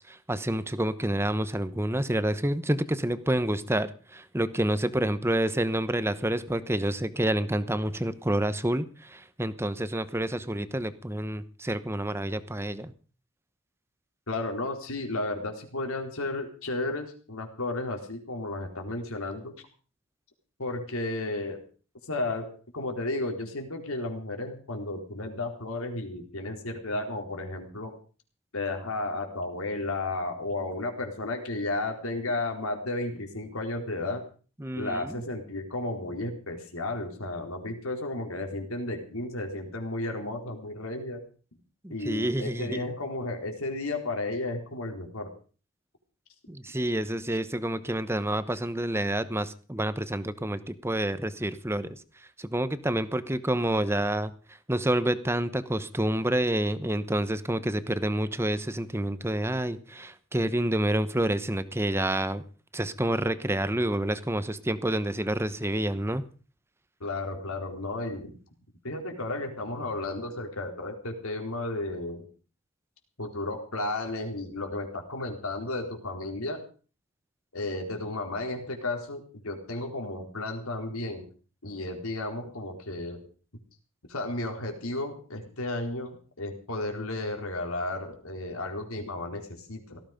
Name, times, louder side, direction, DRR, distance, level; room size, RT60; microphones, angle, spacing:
voice 1, 0.1-12.9 34.6-35.2 41.8-42.8 46.5-52.0 52.4-54.3 54.7-62.4 62.7-66.2, right 1 dB, 10° right, 13 dB, 1.0 m, -28 dB
voice 2, 14.3-19.5 20.6-21.6 22.0-27.9 28.5-34.2 34.7-41.2 41.9-45.3 67.0-68.4 68.8-72.3 73.2-76.6 77.5-81.2 81.6-83.2 84.1-90.0, left 2 dB, 85° left, 3 dB, 4.2 m, -33 dB
18.0 x 14.5 x 5.2 m, 0.39 s
head